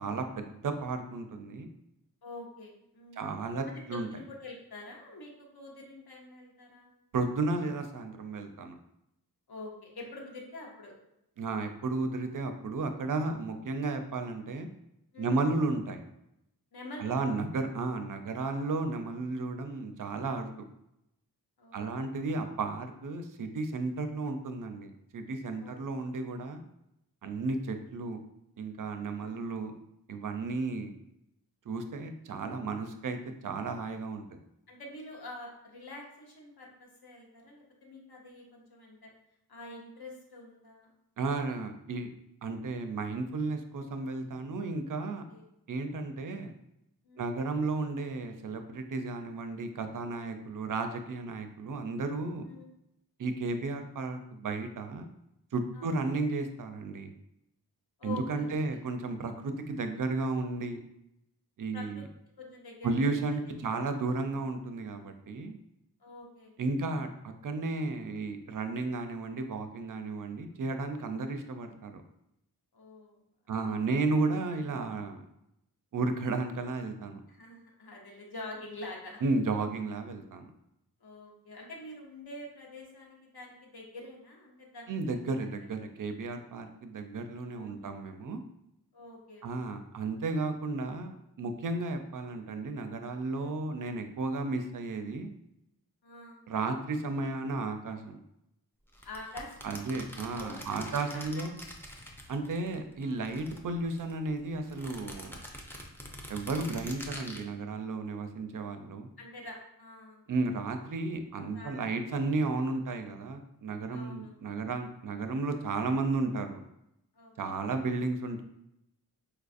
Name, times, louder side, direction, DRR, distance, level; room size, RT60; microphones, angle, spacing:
voice 1, 0.0-1.7 3.1-4.1 7.1-8.8 11.4-14.7 15.2-16.0 17.0-20.5 21.7-26.6 27.2-28.2 28.6-29.7 30.1-31.0 31.7-33.2 33.4-34.4 41.2-42.1 42.4-45.2 45.7-46.5 47.2-52.5 53.2-55.1 55.5-57.1 58.0-60.8 61.6-62.0 62.8-65.6 66.6-72.0 73.5-75.2 75.9-77.2 79.2-80.5 84.9-88.4 89.4-95.3 96.5-98.2 99.6-101.6 102.3-105.4 106.3-109.1 110.3-116.6 117.4-118.4, right 3 dB, 55° right, 7 dB, 0.4 m, -33 dB
voice 2, 2.2-3.4 3.7-6.9 9.5-10.9 15.1-15.5 16.7-17.2 18.5-18.8 21.6-22.1 25.6-25.8 29.2-29.5 34.7-39.1 39.5-40.9 45.3-45.4 47.0-47.5 52.4-52.7 55.7-56.0 58.0-58.8 61.7-62.1 62.4-63.1 63.6-64.0 66.0-67.0 72.7-73.2 73.5-73.9 77.3-79.2 81.0-85.1 87.5-87.9 88.9-89.7 93.3-93.6 96.0-96.4 99.0-99.7 100.4-101.5 103.0-103.1 108.1-108.2 109.2-110.2 111.5-111.7 113.9-114.3 117.1-117.5, left 2 dB, 70° left, -1 dB, 0.9 m, -46 dB
sound 1, 98.9-102.7 103.0-104.1 104.7-107.4, equal, 5° left, 0.5 m, -45 dB
4.5 x 2.4 x 2.5 m, 0.82 s
wide cardioid pair, 80°, 39 cm